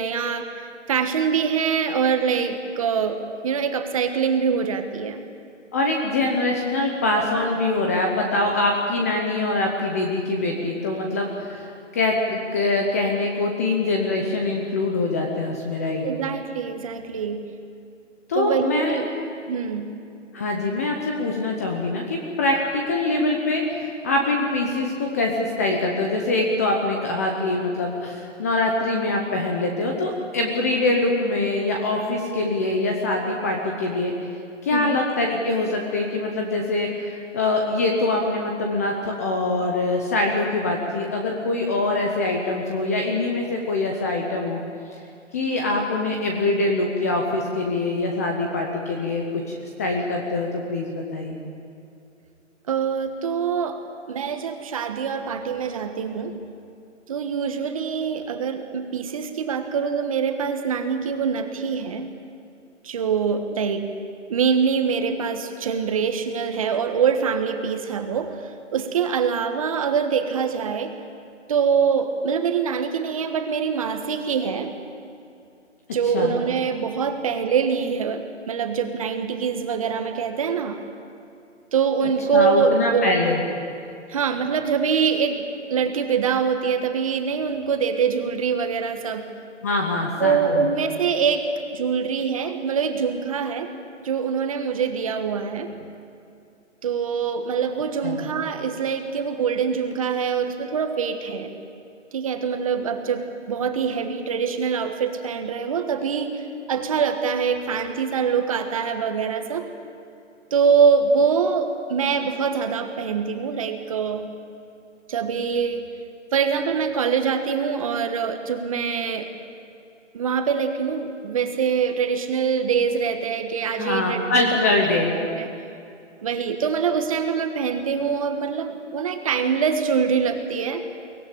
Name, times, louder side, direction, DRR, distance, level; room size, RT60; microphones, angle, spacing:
voice 1, 0.0-5.2 16.0-17.4 18.3-19.1 19.5-19.9 34.7-35.0 52.7-53.8 54.1-56.3 57.1-62.0 62.8-63.9 64.3-68.4 68.7-70.9 71.5-74.7 75.9-80.8 81.7-83.2 84.1-89.2 90.2-93.7 94.0-95.8 96.8-101.5 102.1-109.7 110.5-114.2 115.1-115.9 116.3-119.3 120.1-124.6 125.1-125.5 126.2-130.8, right 6 dB, 30° right, 7 dB, 1.4 m, -24 dB
voice 2, 5.7-11.7 11.9-16.1 18.3-19.0 20.3-34.1 34.6-44.6 45.3-51.4 76.1-76.3 82.3-83.4 89.6-90.7 98.0-98.2 123.8-125.1, left 2 dB, 15° left, 1 dB, 0.8 m, -24 dB
23.5 x 17.0 x 8.9 m, 2.6 s
hypercardioid pair, 165°, 37 cm